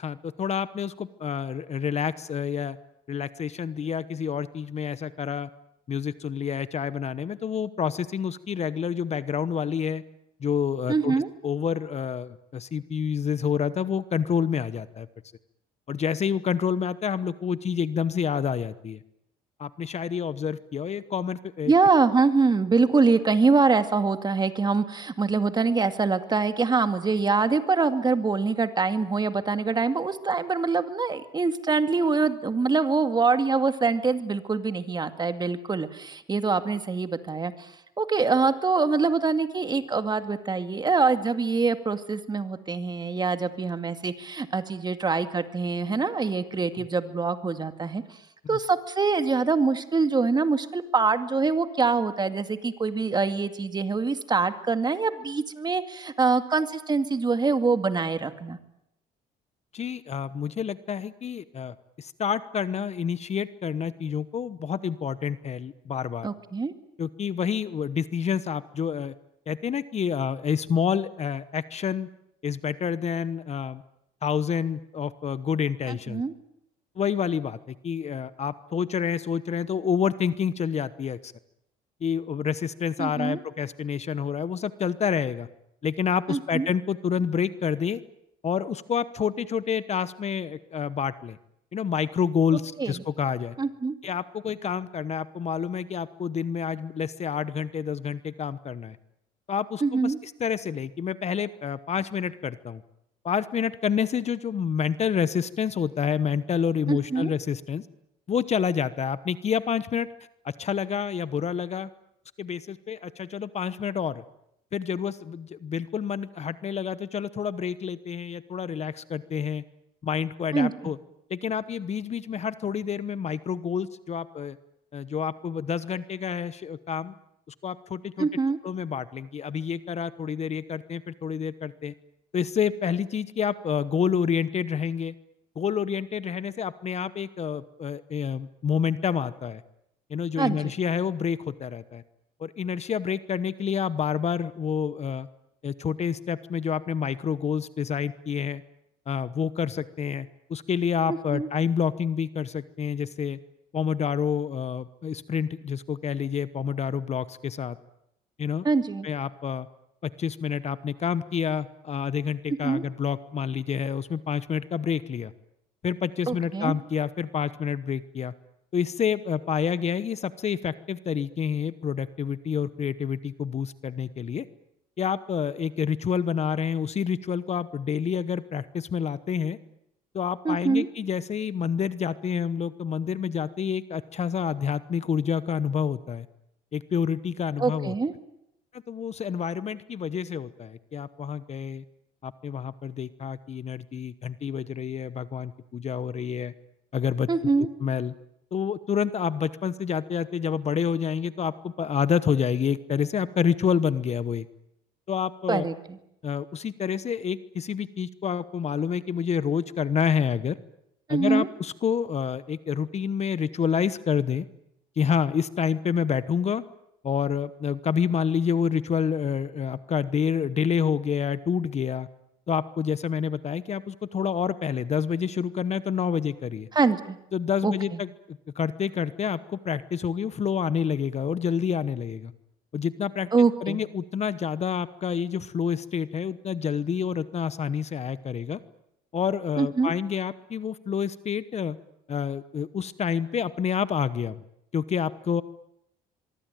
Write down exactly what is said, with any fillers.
हाँ, तो थोड़ा आपने उसको अ, रिलैक्स या रिलैक्सेशन दिया किसी और चीज़ में ऐसा करा, म्यूज़िक सुन लिया है चाय बनाने में, तो वो प्रोसेसिंग उसकी रेगुलर जो बैकग्राउंड वाली है, जो अ, हुँ, हुँ। थोड़ी-सी ओवर अ, सीपीयू यूसेज हो रहा था, वो कंट्रोल में आ जाता है फिर से। और जैसे ही वो कंट्रोल में आता है, हम लोग को वो चीज़ एकदम से याद आ जाती है। आपने शायद ये ऑब्ज़र्व किया हो, ये कॉमन फ अ, या हुँ, हुँ, बिल्कुल, ये कई बार ऐसा होता है कि हम मतलब होता है ना कि ऐसा लगता है कि हाँ, मुझे याद है, पर अगर बोलने का टाइम हो या बताने का टाइम हो, उस टाइम पर मतलब ना इंस्टेंटली वो मतलब वो वर्ड या वो सेंटेंस बिल्कुल भी नहीं आता है, बिल्कुल। ये तो आपने सही बताया। ओके, अ, तो मतलब होता है ना कि एक बात बताइए, अ, जब ये प्रोसेस में होते हैं या जब भी हम ऐसे अ, चीज़ें ट्राई करते हैं, है ना? ये क्रिएटिव जब ब्लॉक हो जाता है, तो हुँ, सबसे ज़्यादा मुश्किल जो है ना, मुश्किल पार्ट जो है वो क्या होता है? जैसे कि कोई भी अ, ये चीज़ें हैं, वो भी स्टार्ट करना है या बीच में अ, कंसिस्टेंसी जो है वो बनाए रखना? जी, अ, मुझे लगता है कि अ, स्टार्ट करना, इनिशिएट करना चीज़ों को बहुत इम्पोर्टेंट है बार-बार। ओके। क्योंकि वही वो डिसीजंस आप जो अ, कहते हैं ना कि अ, small action is better than thousand of good hmm, intentions. हुँ। वही वाली बात है कि अ, आप सोच रहे हैं सोच रहे हैं तो ओवर थिंकिंग चल जाती है अक्सर, कि रेसिस्टेंस हुँ, आ रहा है, हुँ। प्रोक्रेस्टिनेशन हो रहा है, वो सब चलता रहेगा। लेकिन आप उस हुँ, हुँ। पैटर्न को तुरंत ब्रेक कर दें और उसको आप छोटे-छोटे टास्क में अ, बाँट लें। You know micro goals okay. जिसको कहा जाए, हुँ, हुँ। कि आपको कोई काम करना है, आपको मालूम है कि आपको दिन में आज लेट्स से आठ घंटे दस घंटे काम करना है। तो आप हुँ, उसको बस हुँ। इस तरह से लें कि मैं पहले अ, पाँच मिनट करता हूँ। पाँच मिनट करने से जो जो मेंटल रेसिस्टेंस होता है, मेंटल और हुँ, इमोशनल हुँ। रेसिस्टेंस, वो चला जाता है। आपने किया पाँच मिनट, अच्छा लगा या बुरा लगा, उसके बेसिस पे अच्छा चलो पाँच मिनट और। फिर ज़रूरत स ज बिल्कुल मन हटने लगा तो चलो थोड़ा ब्रेक लेते हैं या थोड़ा रिलैक्स करते हैं, माइंड को हाँ अडैप्ट जी। हो। लेकिन आप ये बीच-बीच में हर थोड़ी देर में माइक्रो गोल्स जो आप अ अ, जो आपको दस घंटे का है श काम, उसको आप हुँ, छोटे-छोटे हुँ। टुकड़ों में बाँट लें कि अभी ये करा, थोड़ी देर ये करते हैं, फिर थोड़ी देर करते हैं। तो इससे पहली चीज़ कि आप अ, गोल ओरिएंटेड रहेंगे। गोल ओरिएंटेड रहने से अपने आप एक अ अ, य मोमेंटम आता है। यू नो जो हाँ जी। इनर्शिया है वो ब्रेक होता रहता है। और इनर्शिया ब्रेक करने के लिए आप बार-बार वो अ अ, छोटे स्टेप्स में जो आपने माइक्रो गोल्स डिज़ाइन किए हैं, अ, वो कर सकते हैं। उसके लिए हुँ, आप हुँ। टाइम ब्लॉकिंग भी कर सकते हैं, जैसे पोमोडारो अ, स्प्रिंट जिसको कह लीजिए, पोमोडारो ब्लॉक्स के साथ, यू नो हाँ जी। में आप पच्चीस मिनट आपने काम किया, अ, आधे घंटे हुँ, का हुँ। अगर ब्लॉक मान लीजिए है, उसमें पाँच मिनट का ब्रेक लिया। फिर पच्चीस मिनट ओके। काम किया, फिर पाँच मिनट ब्रेक किया। तो इससे अ, पाया गया है कि सबसे इफ़ेक्टिव तरीके हैं ये प्रोडक्टिविटी और क्रिएटिविटी को बूस्ट करने के लिए, कि आप अ, एक रिचुअल बना रहे हैं, उसी रिचुअल को आप डेली अगर प्रैक्टिस में लाते हैं, तो आप हुँ, पाएँगे हुँ। कि जैसे ही मंदिर जाते हैं हम लोग, तो मंदिर में जाते ही एक अच्छा-सा आध्यात्मिक ऊर्जा का अनुभव होता है, एक प्योरिटी का अनुभव ओके। होता है। हाँ, तो वो उस एनवायरनमेंट की वजह से होता है कि आप वहाँ गए, आपने वहाँ पर देखा कि एनर्जी, घंटी बज रही है, भगवान की पूजा हो रही है, हुँ, अगरबत्ती की हुँ। स्मेल, तो तुरंत आप बचपन से जाते-जाते जब आप बड़े हो जाएँगे तो आपको प आदत हो जाएगी, एक तरह से आपका रिचुअल बन गया वो एक। तो आप करेक्ट है। अ, उसी तरह से एक किसी भी चीज़ को आपको मालूम है कि मुझे रोज़ करना है अगर, हुँ, अगर आप हुँ। उसको अ, एक रूटीन में रिचुअलाइज़ कर दें कि हाँ, इस टाइम पे मैं बैठूँगा और अ, कभी मान लीजिए वो रिचुअल अ अ, आपका देर डिले हो गया, टूट गया, तो आपको जैसा मैंने बताया कि आप उसको थोड़ा और पहले दस बजे शुरू करना है तो नौ बजे करिए। हाँ जी। तो दस बजे ओके। तक करते-करते आपको प्रैक्टिस होगी, वो फ्लो आने लगेगा और जल्दी आने लगेगा। और जितना प्रैक्टिस ओके। करेंगे उतना ज़्यादा आपका ये जो फ्लो स्टेट है उतना जल्दी और उतना आसानी से आया करेगा। और हुँ, अ, हुँ। पाएँगे आप कि वो फ्लो स्टेट अ अ, उस टाइम पे अपने आप आ गया। क्योंकि आपको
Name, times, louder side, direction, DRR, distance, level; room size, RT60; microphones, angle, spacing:
voice 1, 0.0-2.8 3.1-5.5 5.9-10.0 10.4-15.1 15.9-19.0 19.6-21.7 46.8-46.9 48.5-48.6 59.7-66.3 67.0-69.1 69.5-72.1 72.4-73.8 74.2-76.2 77.0-81.3 82.0-85.5 85.8-88.0 88.4-91.4 91.7-93.5 94.0-99.0 99.5-102.8 103.2-107.8 108.3-110.1 110.6-111.9 112.4-114.2 114.7-119.6 120.0-121.0 121.3-124.6 124.9-127.1 127.6-128.3 128.6-131.9 132.3-135.1 135.6-139.6 140.1-142.0 142.4-145.3 145.6-148.6 149.1-153.4 153.7-157.8 158.4-158.6 159.0-159.7 160.0-165.3 165.8-168.3 168.7-174.5 175.0-179.6 180.1-186.3 186.7-187.9 188.7-191.8 192.2-196.5 196.9-197.3 197.8-198.1 198.5-204.5 205.1-205.7 206.2-210.6 211.1-214.5 215.0-216.6 217.0-222.1 222.5-226.7 227.3-232.3 232.7-233.3 233.6-238.6 239.1-241.8 242.1-244.4 244.7-245.4, left 7 dB, 40° left, 15 dB, 1.0 m, -28 dB
voice 2, 10.9-11.3 21.7-48.0 48.5-58.6 66.2-66.7 75.9-76.3 83.0-83.4 86.3-86.7 92.8-93.0 93.6-94.0 99.8-100.2 106.9-107.3 120.5-120.9 128.2-128.6 140.4-140.7 151.1-151.5 158.6-159.1 162.6-162.8 166.3-166.7 180.4-180.9 187.6-188.1 197.3-197.7 205.5-206.0 211.1-211.5 226.7-227.2 227.6-227.7 233.3-233.8 239.6-239.9, right 4 dB, 25° right, 9 dB, 2.2 m, -24 dB
24.0 x 23.5 x 9.2 m, 0.80 s
cardioid pair, 110°, 17 cm